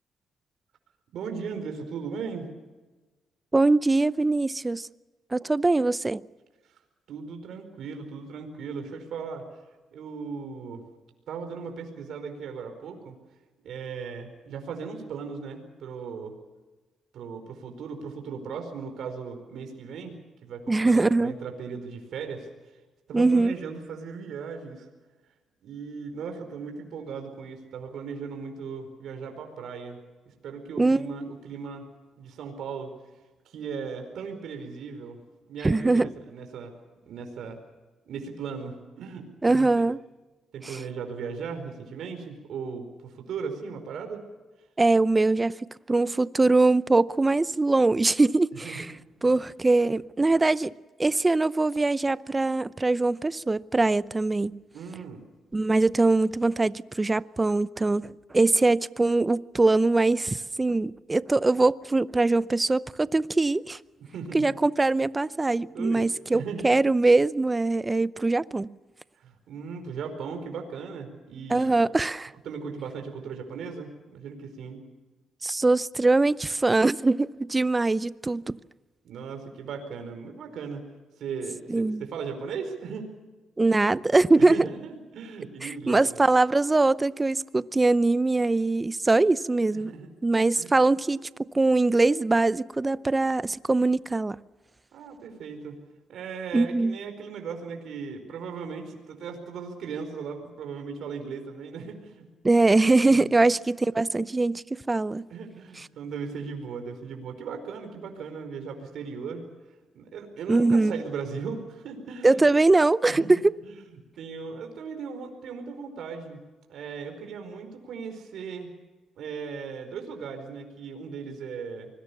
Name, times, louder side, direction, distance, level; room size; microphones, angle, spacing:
voice 1, 1.1-2.5 7.1-9.4 9.9-10.8 11.3-13.2 13.6-16.4 17.1-20.1 20.4-22.5 23.1-24.9 25.6-30.0 30.4-31.9 32.2-32.9 33.4-35.2 35.5-36.7 37.1-37.6 38.1-39.7 40.5-44.2 48.6-48.8 49.2-49.3 54.7-55.2 64.0-64.6 65.7-66.0 66.3-66.6 69.2-71.8 72.4-74.8 79.0-80.8 81.2-83.1 84.4-86.3 89.9-90.1 90.6-90.8 94.9-95.8 96.1-102.3 103.1-103.3 105.3-109.5 109.9-112.4 113.0-113.8 114.2-116.4 116.7-118.7 119.2-121.9, right 5 dB, 70° right, 4.8 m, -37 dB
voice 2, 3.5-4.9 5.3-6.2 20.7-21.4 23.1-23.5 30.8-31.0 35.6-36.1 39.4-40.0 44.8-45.5 45.9-48.9 49.2-50.7 51.0-54.6 55.5-63.8 64.3-68.7 71.5-72.3 75.4-78.6 81.7-82.0 83.6-84.7 85.6-89.9 90.2-94.4 96.5-96.9 102.4-105.2 110.5-111.0 112.2-113.5, right 3 dB, 20° right, 0.7 m, -22 dB
25.0 x 21.0 x 7.1 m
cardioid pair, 90°, 0 cm